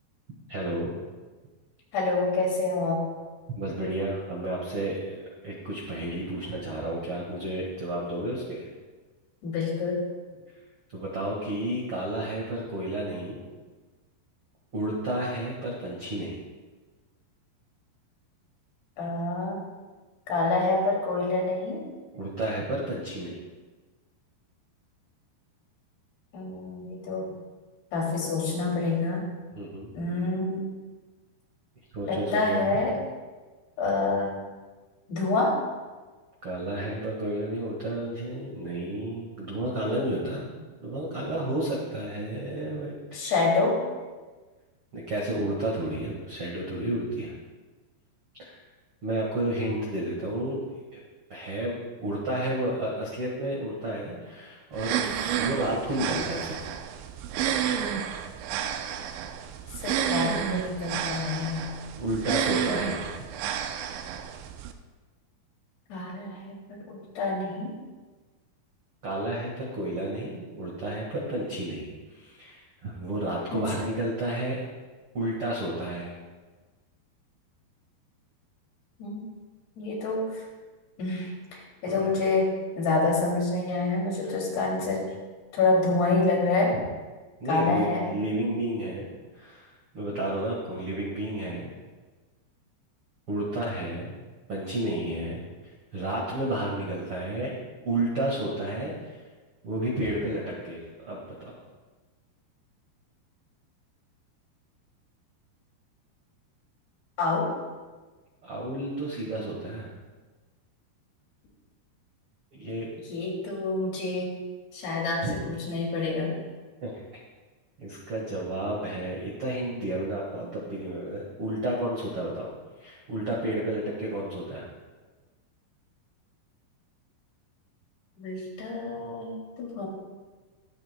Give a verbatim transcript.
Hello. Hello, कैसे हो आप? बस बढ़िया। अब मैं आपसे एक कुछ पहेली पूछना चाह रहा हूँ, क्या आप मुझे जवाब दोगे उसके? बिल्कुल। तो बताओ कि काला है पर कोयला नहीं, उड़ता है पर पंछी नहीं। आ, काला है पर कोयला नहीं। उड़ता है पर पंछी नहीं। हम्म, ये तो काफी सोचना पड़ेगा। हम्म। हम्म, सोचो लगता सोचो। है आ, धुआं। काला है पर कोयला नहीं, उड़ता है पंछी नहीं। नहीं, धुआं काला नहीं होता। धुआं काला हो सकता है बट शैडो। कैसे, उड़ता थोड़ी है, शैडो थोड़ी उड़ती है। मैं आपको हिंट दे देता हूँ। है, उड़ता है वो, अ- असलियत में उड़ता है। और वो रात को निकलता है सिर्फ। सिर्फ रात को निकलता है। उल्टा सोता है। काला है पर उड़ता नहीं। काला है पर कोयला नहीं, उड़ता है पर पंछी नहीं। वो रात को बाहर अच्छा। निकलता है, उल्टा सोता है। हम्म, ये तो ये तो मुझे ज्यादा समझ नहीं आया है। मुझे तो इसका आंसर थोड़ा धुआं ही लग रहा है। नहीं, काला लि, है। लिविंग बीइंग है। मैं बता रहा हूँ ना आपको, लिविंग बीइंग है। उड़ता है, पंछी नहीं है। रात में बाहर निकलता है, उल्टा सोता है। वो भी पेड़ पे लटक के। अब बताओ। आउल। आउल तो सीधा सोता है। ये ये तो मुझे शायद आपसे पूछना ही पड़ेगा। इसका जवाब है, इतना हिंट दिया मैंने आपको तब भी नहीं मिला। उल्टा कौन सोता है बताओ? उल्टा पेड़ पे लटक के कौन सोता है? उल्टा तो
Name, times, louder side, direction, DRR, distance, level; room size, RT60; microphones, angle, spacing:
voice 1, 0.5-0.9 3.5-8.7 10.9-13.4 14.7-16.4 22.1-23.4 29.5-29.9 31.9-32.6 36.4-40.5 40.8-43.0 44.9-47.3 48.4-48.6 49.0-50.6 50.9-51.0 51.3-56.6 61.9-63.1 69.0-74.7 75.1-76.1 81.8-82.0 86.7-86.8 87.4-91.7 93.3-94.2 94.5-97.5 97.8-99.2 99.6-101.5 108.4-109.9 112.5-112.9 115.2-115.3 116.8-117.0 117.8-122.5 122.8-124.7, right 1 dB, 65° right, -4 dB, 1.3 m, -31 dB
voice 2, 1.9-3.0 9.4-10.0 19.0-19.6 20.3-21.9 26.3-27.3 27.9-29.2 29.9-30.6 32.1-33.0 33.8-34.3 35.1-35.6 43.1-43.8 59.8-61.7 65.9-66.6 66.9-67.7 73.5-73.6 79.0-79.3 79.8-80.5 81.0-85.1 85.5-86.8 87.5-88.1 107.2-107.5 113.1-114.4 114.7-116.3 128.2-129.9, left 3 dB, 65° left, -3 dB, 4.5 m, -27 dB
sound 1, 54.7-64.7, right 9 dB, 85° right, 2.9 m, -31 dB
22.5 x 7.9 x 2.2 m, 1.3 s
omnidirectional pair, 5.1 m